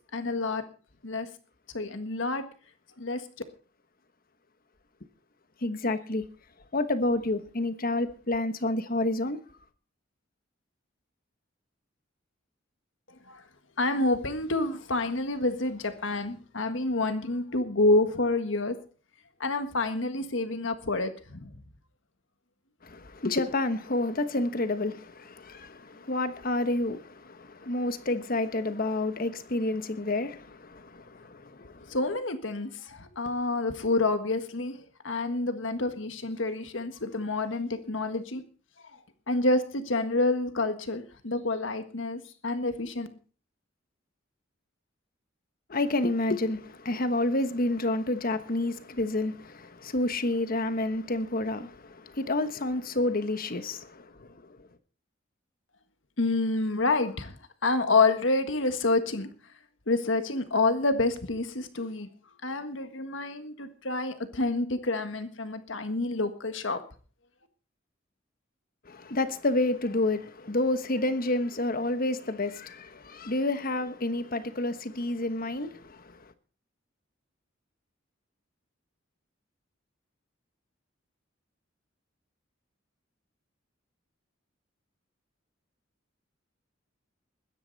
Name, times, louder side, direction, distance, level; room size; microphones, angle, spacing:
voice 1, 0.1-0.6 1.0-1.3 1.7-2.4 3.0-3.2 13.3-13.4 13.8-18.7 19.4-21.5 31.9-38.4 39.3-43.1 56.2-57.3 57.6-59.3 59.9-62.1 62.4-66.8, left 2 dB, 70° left, 1.7 m, -28 dB
voice 2, 5.6-6.2 6.7-9.4 22.8-32.0 45.7-54.5 68.8-76.3, left 2 dB, 50° left, 1.2 m, -29 dB
21.0 x 9.9 x 4.1 m
head